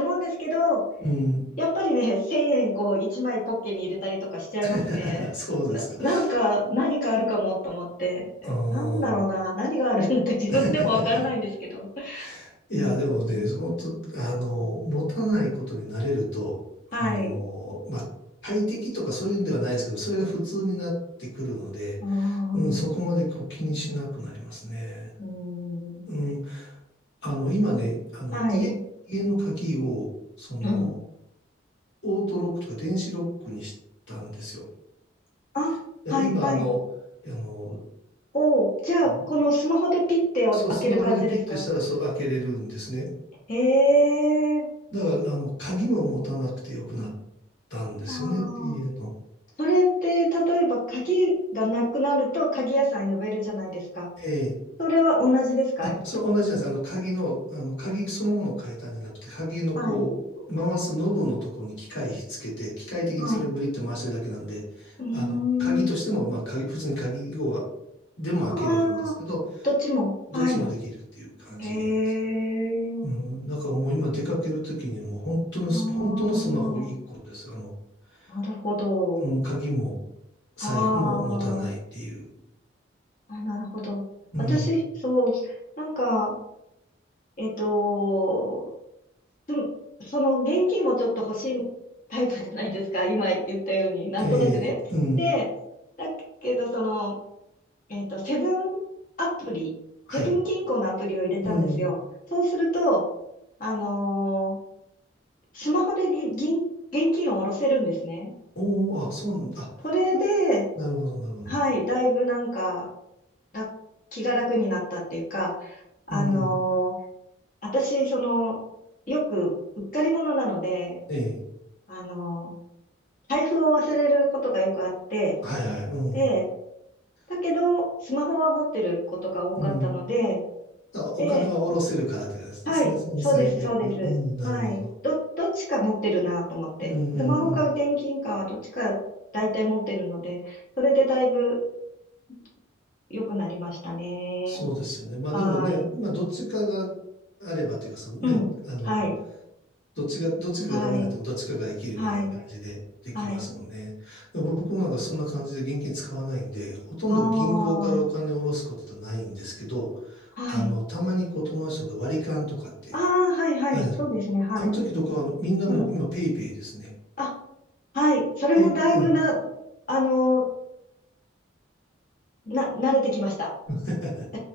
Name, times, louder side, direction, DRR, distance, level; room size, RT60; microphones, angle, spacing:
voice 1, 0.0-0.8 1.6-5.2 5.7-12.3 12.7-13.4 16.9-17.4 22.0-22.9 25.2-26.0 28.3-28.6 30.6-30.9 35.5-35.7 36.1-36.6 38.3-41.6 43.5-44.7 48.1-48.8 49.6-54.1 54.8-56.0 59.8-60.1 63.2-63.4 65.0-65.9 68.5-69.1 69.6-70.7 71.6-73.1 75.7-76.9 78.3-79.3 80.6-81.7 83.3-84.0 84.5-84.8 85.0-86.3 87.4-88.6 89.5-89.6 90.0-91.6 92.1-94.7 95.2-95.4 96.0-96.1 96.4-97.1 97.9-98.8 99.2-99.7 100.1-102.0 102.3-103.0 103.6-104.6 105.5-106.6 106.9-108.3 109.8-110.6 111.5-112.9 113.5-113.6 114.1-115.8 116.1-116.9 117.6-118.6 119.1-119.5 119.9-121.0 121.9-122.5 123.3-125.4 126.1-126.4 127.3-130.4 131.2-131.5 132.7-132.9 133.2-134.1 134.4-136.9 137.2-138.9 139.3-141.5 143.1-144.6 145.3-145.8 148.2-148.5 148.8-149.1 150.7-151.1 152.0-152.3 153.1-153.5 157.1-158.0 160.4-160.7 162.9-164.7 165.7-165.9 167.2-167.3 167.9-169.3 169.9-170.4 172.5-173.5, equal, 45° left, -4 dB, 0.9 m, -25 dB
voice 2, 1.0-1.5 4.6-6.3 8.4-9.1 10.5-11.2 12.1-16.6 16.9-18.0 18.4-20.9 21.2-25.1 26.1-26.7 27.2-28.7 29.1-30.1 30.4-31.0 32.0-33.7 34.1-34.6 36.0-36.8 37.2-37.8 39.1-39.2 40.5-43.1 44.9-47.1 47.7-49.1 54.2-54.5 55.8-67.6 68.2-69.7 70.3-70.8 71.1-71.9 73.0-77.7 78.1-78.3 79.2-80.0 80.6-82.3 84.3-84.8 94.2-95.2 100.1-100.3 101.4-101.8 108.5-109.7 110.7-111.6 116.1-116.5 121.1-121.4 125.4-126.3 129.5-129.9 130.9-134.9 136.8-137.6 144.5-146.9 147.4-148.9 150.0-163.0 163.7-163.9 164.6-166.9 168.6-169.1 173.7-174.4, equal, 65° left, -6 dB, 1.5 m, -29 dB
3.2 x 2.4 x 2.5 m, 0.82 s
head